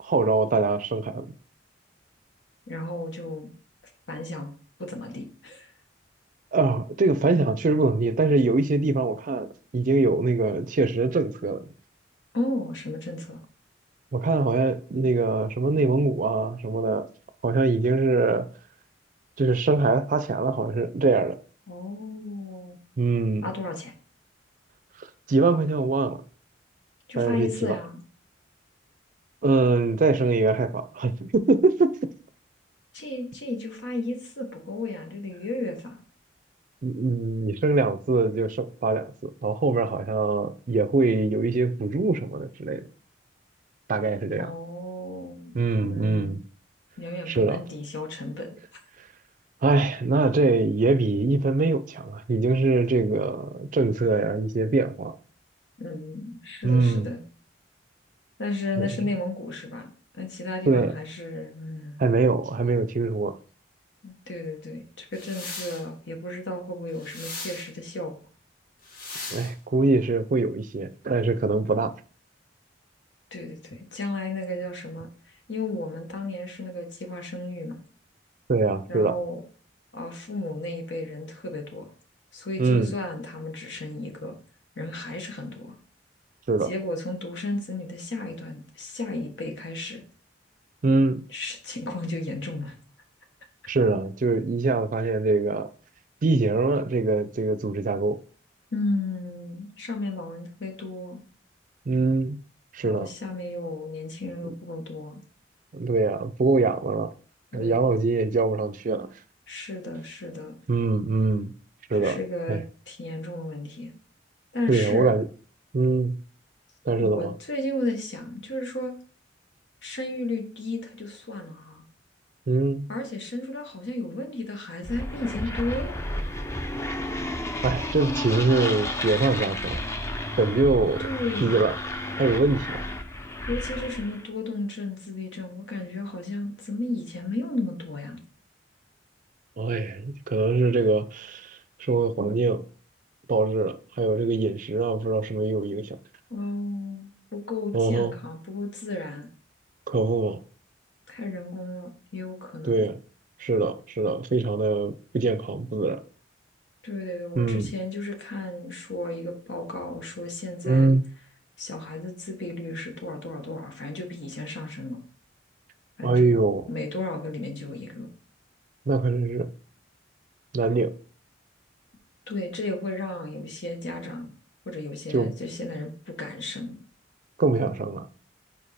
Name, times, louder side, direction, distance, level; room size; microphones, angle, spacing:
voice 1, 0.0-1.3 6.5-11.7 14.1-17.1 17.4-18.5 19.4-21.4 23.0-23.5 25.0-26.2 27.2-27.7 29.4-32.0 36.8-42.9 43.9-44.5 45.5-46.4 47.3-47.6 49.6-55.2 56.6-57.1 58.8-58.9 60.7-60.9 62.0-63.4 69.3-71.9 78.5-79.2 82.6-82.9 86.5-86.7 90.8-91.2 93.7-95.7 96.2-98.2 101.9-102.4 102.7-103.1 105.7-107.1 107.5-109.1 110.7-111.5 111.9-112.2 112.5-112.6 114.7-115.2 115.7-116.2 116.9-117.3 122.5-122.9 127.6-129.8 130.4-131.0 131.4-131.7 132.2-132.8 139.6-142.6 143.3-146.0 147.7-148.1 149.9-150.4 152.6-153.0 153.4-156.0 157.4-157.7 160.6-161.0 166.0-166.7 168.9-169.5 170.5-170.9 175.1-175.3 177.4-178.1, right 3 dB, 45° right, 0.4 m, -23 dB
voice 2, 2.7-3.5 4.1-4.5 4.8-5.7 12.3-13.4 21.7-22.8 23.4-23.9 27.1-28.0 32.9-36.0 44.4-45.5 45.8-46.4 47.0-48.8 55.8-57.2 58.4-59.9 60.1-62.0 64.0-68.1 73.3-77.8 78.9-79.4 79.9-81.9 82.3-84.4 84.8-85.8 86.6-90.0 91.3-92.8 98.7-101.2 102.8-105.2 107.5-107.9 109.5-110.5 111.9-113.9 114.5-115.1 117.0-118.9 119.8-121.8 122.9-126.0 131.0-131.6 133.5-138.2 146.3-149.3 151.1-152.8 156.8-160.9 161.6-165.0 166.0-166.4 166.7-168.1 172.3-174.3 174.6-176.8, left 2 dB, 80° left, 1.3 m, -33 dB
sound 1, 65.1-65.8 66.9-67.7 68.8-69.5, left 3 dB, 55° left, 1.5 m, -38 dB
sound 2, 124.8-134.2, left 1 dB, 15° left, 0.5 m, -32 dB
5.2 x 4.5 x 4.1 m
head